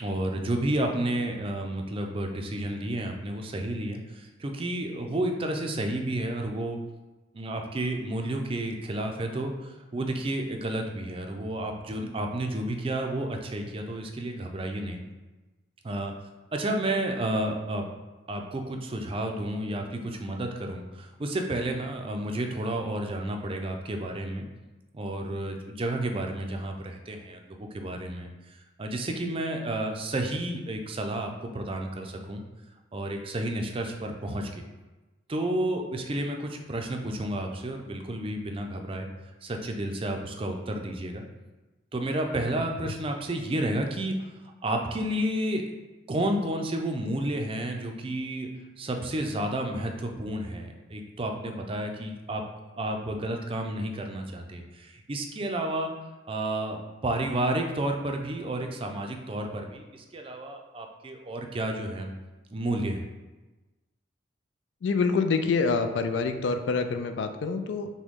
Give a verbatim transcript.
और जो भी आपने अ, मतलब डिसीज़न लिए हैं आपने वो सही लिए हैं, क्योंकि वो एक तरह से सही भी है और वो उम, आपके मूल्यों के खिलाफ है, तो वो देखिए गलत भी है, और वो आप जो आपने जो भी किया वो अच्छा ही किया, तो इसके लिए घबराइए नहीं। अ, अच्छा, मैं अ, अ, आपको कुछ सुझाव दूँ या आपकी कुछ मदद करूँ, उससे पहले ना अ, मुझे थोड़ा और जानना पड़ेगा आपके बारे में और जगह के बारे में जहाँ आप रहते हैं, लोगों के बारे में। अ, जिससे कि मैं अ, सही एक सलाह आपको प्रदान कर सकूँ और एक सही निष्कर्ष पर पहुँच के। तो इसके लिए मैं कुछ प्रश्न पूछूँगा आपसे, और बिल्कुल भी बिना घबराए सच्चे दिल से आप उसका उत्तर दीजिएगा। तो मेरा पहला प्रश्न आपसे ये रहेगा कि आपके लिए कौन-कौन से वो मूल्य हैं जो कि सबसे ज़्यादा महत्वपूर्ण हैं? एक तो आपने बताया कि आप आप गलत काम नहीं करना चाहते। इसके अलावा अ, पारिवारिक तौर पर भी और एक सामाजिक तौर पर भी, इसके अलावा आपके और क्या जो हैं मूल्य हैं? जी, बिल्कुल देखिए अ, पारिवारिक तौर पर अगर मैं बात करूँ तो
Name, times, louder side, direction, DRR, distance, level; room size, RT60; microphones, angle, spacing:
voice 1, 0.0-6.8 7.3-15.0 15.8-16.1 16.5-17.8 18.3-24.4 24.9-28.3 28.8-32.4 32.9-34.6 35.3-39.1 39.4-41.2 41.9-44.3 44.6-45.6 46.1-48.5 48.8-52.4 52.8-55.9 56.3-62.1 62.5-63.1, right 1 dB, 30° right, 3 dB, 0.4 m, -31 dB
voice 2, 64.8-67.9, left 4 dB, 75° left, 8 dB, 0.4 m, -26 dB
6.0 x 2.2 x 3.6 m, 1.2 s
head